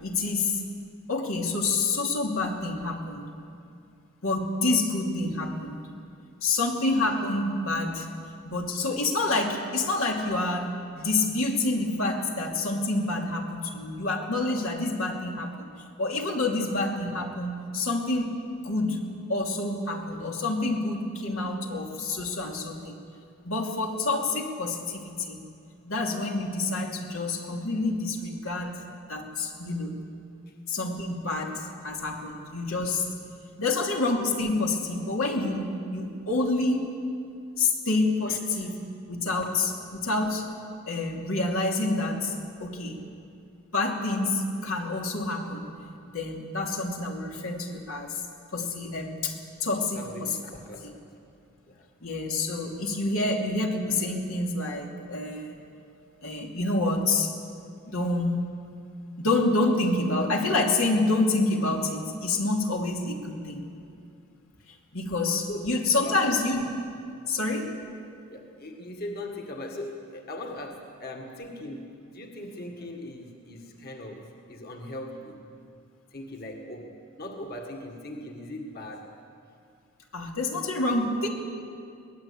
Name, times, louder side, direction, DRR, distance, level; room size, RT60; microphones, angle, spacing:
voice 1, 0.0-0.6 1.1-3.3 4.2-5.8 6.4-8.1 8.5-15.7 16.0-19.0 19.3-23.0 23.4-25.4 25.9-28.8 29.1-30.0 30.7-33.1 33.6-37.0 37.6-38.7 39.1-40.5 40.9-42.3 42.6-43.0 43.7-45.8 46.1-48.2 48.5-50.4 50.8-50.9 52.0-55.6 56.2-57.3 57.9-58.6 59.2-63.7 64.9-66.8 67.3-67.7 80.1-81.3, left 2 dB, 90° left, 1 dB, 2.8 m, -28 dB
voice 2, 38.3-38.7 39.4-39.5 49.9-51.2 51.7-51.9 64.6-64.7 65.5-66.2 68.3-75.6 76.1-79.1, left 1 dB, 45° left, 2 dB, 1.9 m, -40 dB
23.5 x 18.5 x 8.5 m, 2.4 s
head